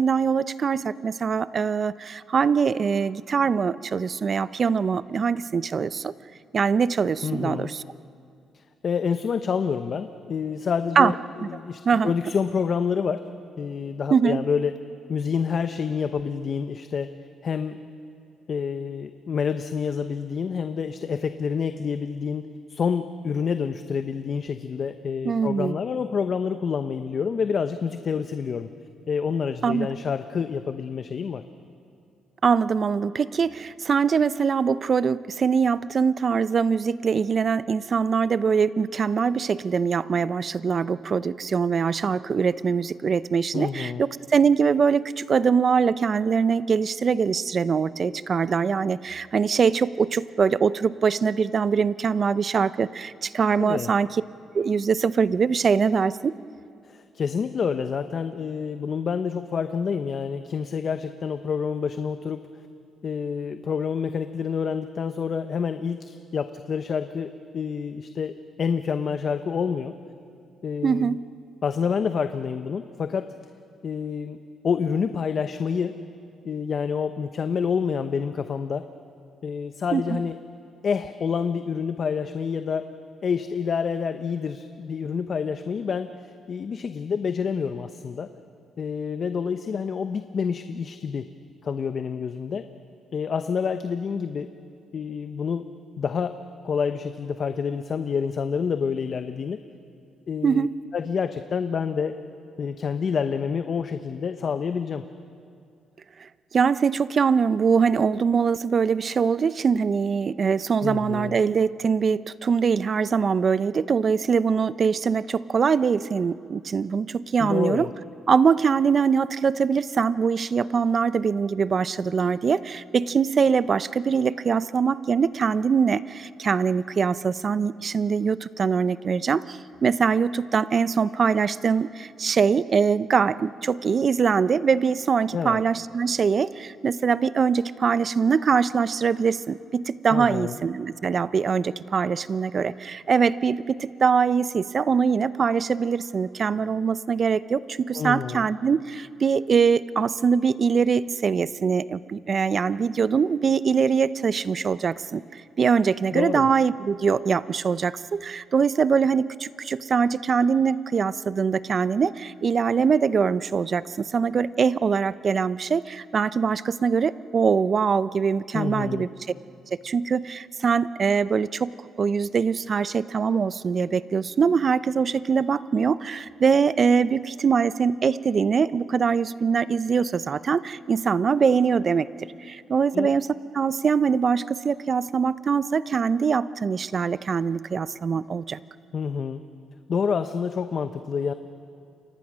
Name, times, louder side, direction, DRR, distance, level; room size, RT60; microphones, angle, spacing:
voice 1, 0.0-6.1 6.5-7.8 11.0-11.1 11.4-11.5 11.8-12.1 14.1-14.4 25.2-25.8 29.6-29.9 32.4-54.1 54.5-56.3 70.8-71.2 79.9-80.0 100.4-100.7 106.2-106.3 106.5-117.9 118.3-169.1 169.8-183.3 183.5-188.6, right 6 dB, 45° right, 16 dB, 0.6 m, -23 dB
voice 2, 7.2-7.7 8.8-13.2 13.6-14.7 15.1-17.1 17.4-17.8 18.5-28.7 29.1-31.4 43.5-44.0 53.6-53.9 56.8-62.4 63.0-69.9 70.6-71.2 71.6-73.3 73.8-74.4 74.6-75.9 76.4-78.9 79.4-80.4 80.8-82.9 83.2-86.1 86.5-88.3 88.8-91.3 91.6-92.7 93.1-94.5 94.9-95.6 96.0-96.4 96.6-99.6 100.3-100.7 100.9-102.2 102.6-105.0 110.8-111.4 117.4-117.9 135.3-135.6 140.1-140.5 147.9-148.5 156.1-156.5 168.5-169.1 182.9-183.1 188.9-189.4 189.9-191.3, left 6 dB, 50° left, 9 dB, 0.9 m, -28 dB
28.5 x 24.5 x 6.3 m, 2.5 s
cardioid pair, 90°, 0 cm